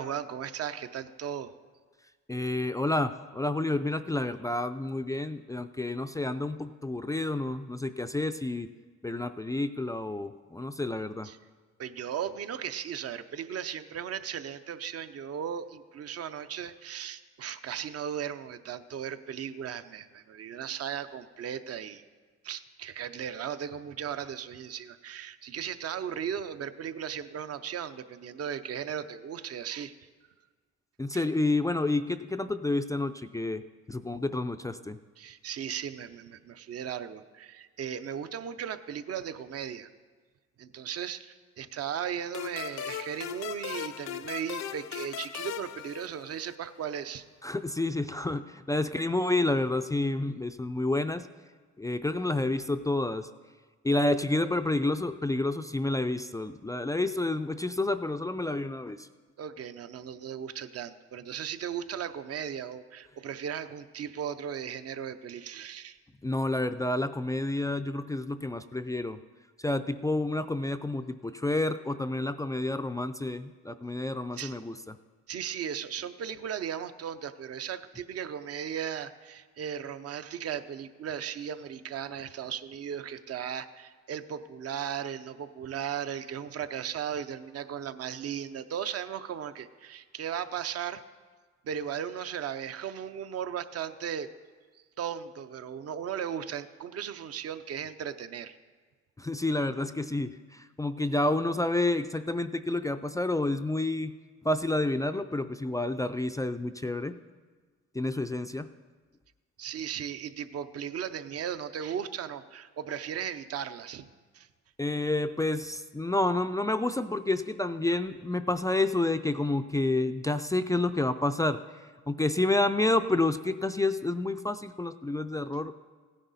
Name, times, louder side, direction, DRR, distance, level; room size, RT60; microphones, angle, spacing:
voice 1, 0.0-1.5 11.2-11.4 11.8-22.0 22.4-29.9 31.1-31.3 35.2-39.9 40.6-47.2 59.4-66.0 74.4-74.6 75.3-91.0 91.6-94.3 95.0-98.6 109.6-114.1 114.3-114.5, right 8 dB, 55° right, 12 dB, 0.6 m, -36 dB
voice 2, 2.3-8.7 9.0-11.3 31.0-33.6 33.9-35.0 47.4-51.3 51.8-53.3 53.8-59.1 66.2-69.2 69.6-75.0 99.2-104.1 104.4-107.2 107.9-108.7 114.8-125.7, left 2 dB, 10° left, 9 dB, 0.3 m, -29 dB
sound 1, 42.3-46.7, left 10 dB, 65° left, 0.5 m, -38 dB
16.0 x 10.0 x 4.1 m, 1.4 s
cardioid pair, 90°, 30 cm